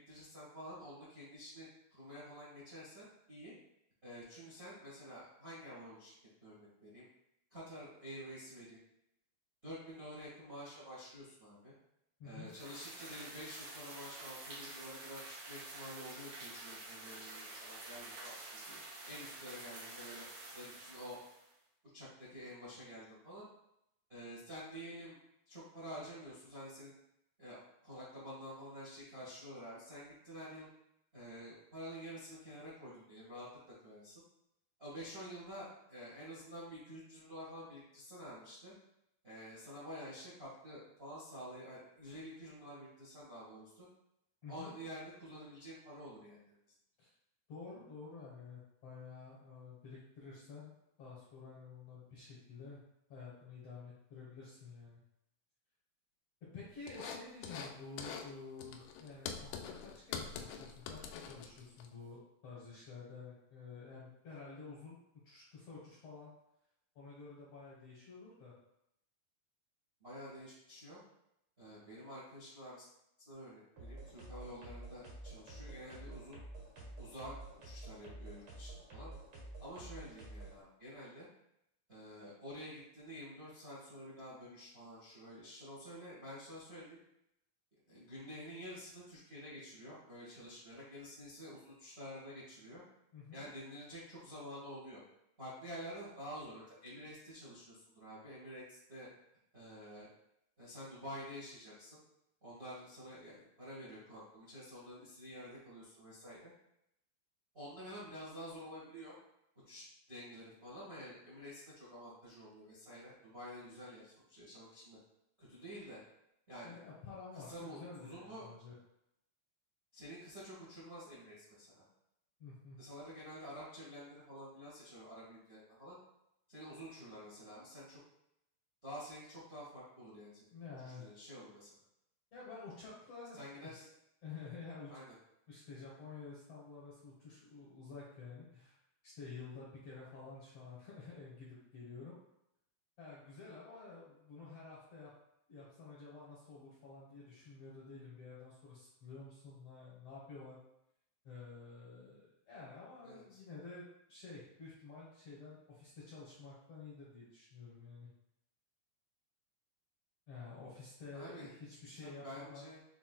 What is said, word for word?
bitirirsen falan onunla kendi işini kurmaya falan geçersen iyi. Ee, çünkü sen mesela hangi havayolu şirketine örnek vereyim? Qatar Airways vereyim. dört bin dolara yakın maaşla başlıyorsun abi. Hı Ee, hı. çalışırken benim beş yıl sonra maaş altı bin dolara kadar çıkma ihtimali oluyor ki en üstlere geldiğinde böyle işte o uçaktaki en başa geldin falan. Ee, sen diyelim çok para harcamıyorsun. Sen senin e, konaklamandan falan her şeyi karşılıyorlar abi. Sen gittin her yıl e, paranın yarısını kenara koydun diyelim. Rahatlıkla koyarsın. O beş on yılda e, en azından bir iki yüz üç yüz bin dolar falan biriktirsen abi işte. E, sana bayağı işte katkı falan sağlıyor. Yani yüz elli iki yüz bin dolar biriktirsen daha doğrusu. Hı hı. O ileride kullanabileceğin para olur yani. Evet. Doğru doğru yani bayağı e, biriktirirsen daha sonra hani bunları bir şekilde hayatını idame ettirebilirsin yani. E peki şey diyeceğim bu e, yani haftada kaç kere çalışıyorsun, kaç kere çalışıyorsun bu tarz işlerde? E, yani herhalde uzun uçuş, kısa uçuş falan ona göre de bayağı değişiyordur da. Bayağı değişiyor. Ee, benim arkadaşım aslında örnek vereyim. Türk Hava Yolları'nda çalışıyor. Genelde uzun uzak uçuşlar yapıyor yurt dışında falan. Ama şöyle diyeyim yani abi. Genelde e, oraya gittiğinde yirmi dört saat sonra bir daha dönüş falan şu böyle işler olsa öyle ben sana söyleyeyim. E, günlerinin yarısını Türkiye'de geçiriyor. Böyle çalışmayarak. Yarısını ise uzun uçuşlarda geçiriyor. Hı hı. Yani dinlenecek çok zamanı oluyor. Farklı yerlerde daha zor. Mesela Emirates'te çalışıyorsundur abi. Emirates'te Ee, sen Dubai'de yaşayacaksın. Onlar sana yani para veriyor konaklama. İçerisinde onların istediği yerde kalıyorsun vesaire. Onda hemen biraz daha zor olabiliyor. Uçuş dengeleri falan ama yani Emirates'in de çok avantajı oluyor vesaire. Dubai'de güzel yer sonuçta yaşamak için de kötü değil de yani Ya, param kısa varsa mı güzel uzun yani mu bence. senin kısa çok uçurmaz Emirates mesela. Hı hı. Kısalarda genelde Arapça bilenleri falan filan seçiyor Arap ülkelerinde falan. Seni uzun uçururlar mesela. Sen çok daha seninki çok daha farklı olur yani. Yani. Şey olur mesela. Ya ben uçakla Sen gidersin. yani uç- Aynen. işte Japonya ile İstanbul arası uçuş u- uzak yani. İşte yılda bir kere falan şu an gidip geliyorum. Ya güzel ama bunu her hafta yap, yapsam acaba nasıl olur falan diye düşünmüyor da değilim. Bir yerden sonra sıkılıyor musun? Ne, ne yapıyorlar? Ee, yani ama Evet. yine de şey büyük ihtimal şeyden ofiste çalışmaktan iyidir diye düşünüyorum yani. Yani ofiste Abi hiçbir şey sen yapmadan bence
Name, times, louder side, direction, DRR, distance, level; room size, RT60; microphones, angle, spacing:
voice 1, 0.0-3.5 4.0-6.1 6.4-7.1 7.5-8.8 9.6-11.7 12.2-20.2 20.5-21.2 21.9-23.5 24.1-25.2 25.5-26.9 27.4-30.7 31.1-33.5 33.8-34.2 34.8-38.7 39.2-43.9 44.5-46.5 70.0-71.0 71.6-72.9 73.3-76.4 77.0-77.4 77.6-79.1 79.6-81.3 81.9-87.0 87.9-92.8 93.3-95.0 95.4-99.1 99.5-100.1 100.6-102.0 102.4-106.5 107.5-109.1 109.6-115.0 115.4-116.0 116.5-116.8 117.3-118.5 119.9-121.8 122.8-126.0 126.5-128.0 128.8-130.5 130.8-131.7 133.3-133.9 134.9-135.2 153.0-153.4 161.1-161.5 162.0-162.8, equal, 40° right, -8 dB, 0.8 m, -49 dB
voice 2, 12.2-12.5 44.4-44.8 47.0-47.1 47.5-50.7 51.0-52.8 53.1-55.0 56.5-65.0 65.2-66.3 66.9-68.5 93.1-93.5 116.6-118.7 122.4-122.8 130.5-131.0 132.3-133.7 134.2-134.9 135.5-138.8 139.0-142.2 143.0-145.1 145.5-150.6 151.2-158.1 160.3-162.7, left 4 dB, 65° left, -5 dB, 1.6 m, -50 dB
sound 1, 12.5-21.5, right 2 dB, 65° right, 1.7 m, -49 dB
sound 2, 56.9-57.7 58.0-58.3 58.6-61.9, left 7 dB, 85° left, 2.2 m, -44 dB
sound 3, 73.8-80.6, right 2 dB, 80° right, 1.0 m, -49 dB
6.1 x 3.9 x 2.2 m, 0.81 s
omnidirectional pair, 3.9 m